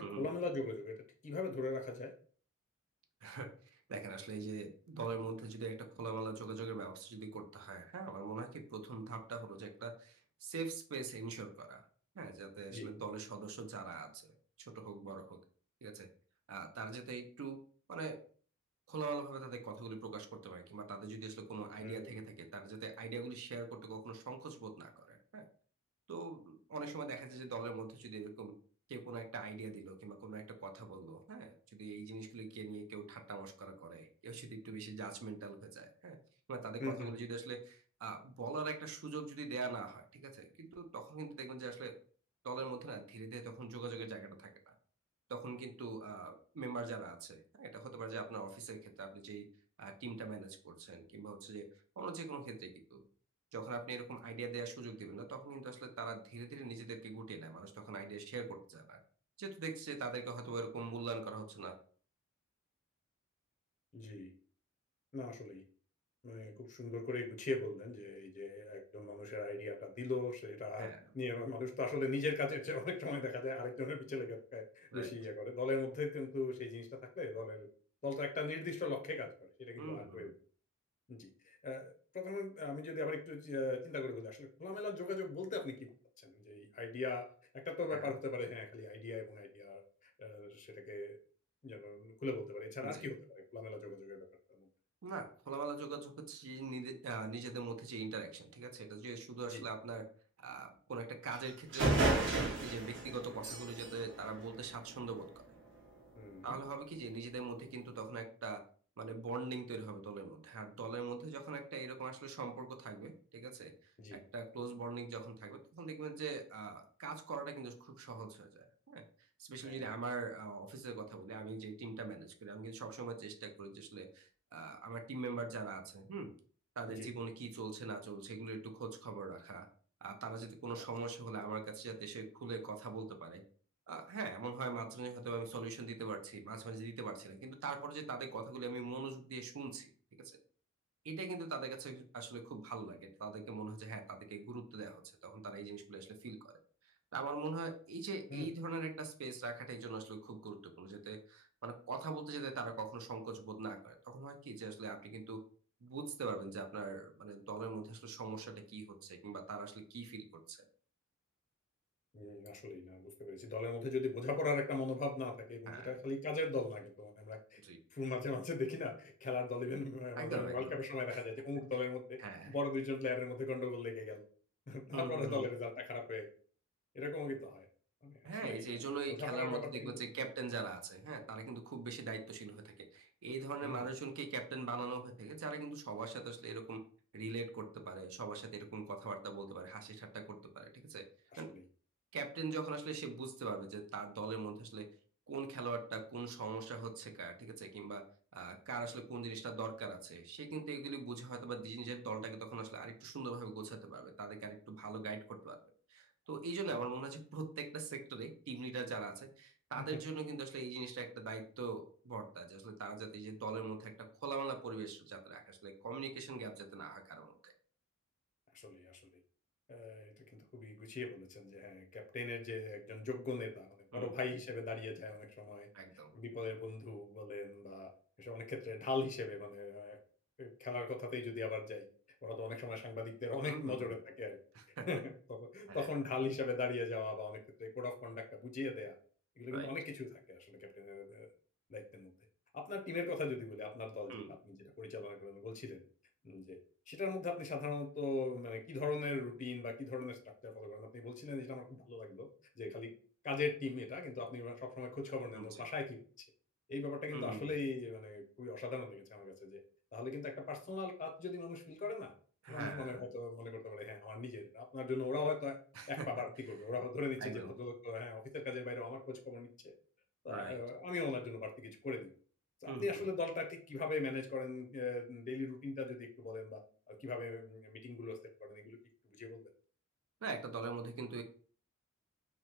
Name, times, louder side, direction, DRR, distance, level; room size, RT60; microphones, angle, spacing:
voice 1, 0.0-2.1 12.7-12.9 21.8-22.1 36.8-37.2 63.9-64.3 65.1-65.6 66.2-70.9 71.1-77.7 78.0-80.3 81.1-85.9 86.2-91.2 91.6-94.3 94.6-94.7 99.5-99.6 106.2-106.6 114.0-114.2 119.6-119.9 126.9-127.1 148.3-148.5 162.1-167.6 167.9-172.2 172.5-174.2 174.7-176.3 176.9-177.7 178.0-178.8 179.1-180.0 183.6-183.9 191.3-191.6 206.7-206.8 209.8-209.9 218.5-219.0 219.7-225.7 226.1-227.9 228.2-230.0 230.4-231.9 232.2-234.4 234.9-238.9 239.4-241.3 241.7-242.1 242.5-244.1 244.4-245.8 246.2-246.6 246.9-252.3 252.6-252.9 253.2-256.0 256.7-259.6 259.9-262.1 262.5-265.6 265.9-269.7 270.2-272.1 272.6-276.6 276.9-278.8 279.0-279.5, left 3 dB, 35° left, 5 dB, 0.5 m, -40 dB
voice 2, 3.2-11.8 12.2-14.3 14.6-15.4 15.8-16.1 16.5-17.6 17.9-18.2 18.9-25.4 26.1-28.5 28.9-36.2 36.5-41.9 42.4-44.7 45.3-49.4 49.8-51.6 52.0-53.0 53.5-59.0 59.4-61.8 70.8-71.0 74.9-75.1 79.8-80.3 87.9-88.1 92.8-93.1 95.0-100.0 100.4-105.3 106.4-108.6 109.0-113.7 114.1-119.0 119.4-126.3 126.8-129.7 130.0-133.4 133.9-140.2 141.0-146.6 147.1-155.4 155.8-160.6 165.7-166.0 167.6-167.8 170.2-170.8 171.1-171.2 172.2-172.5 174.9-175.4 178.2-186.8 187.1-191.0 191.4-191.5 192.1-194.9 195.3-198.0 198.3-205.6 205.9-217.5 223.9-224.2 225.7-226.1 233.5-233.9 234.8-234.9 235.7-235.9 239.5-239.7 244.1-244.3 255.3-255.6 257.1-257.5 262.4-263.0 265.8-266.1 267.2-267.5 270.3-270.6 272.7-273.0 280.2-281.2, right 4 dB, 80° right, 5 dB, 0.5 m, -43 dB
sound 1, 101.3-101.4 101.7-105.2, right 2 dB, 60° right, 0.8 m, -34 dB
2.9 x 2.1 x 2.9 m, 0.43 s
head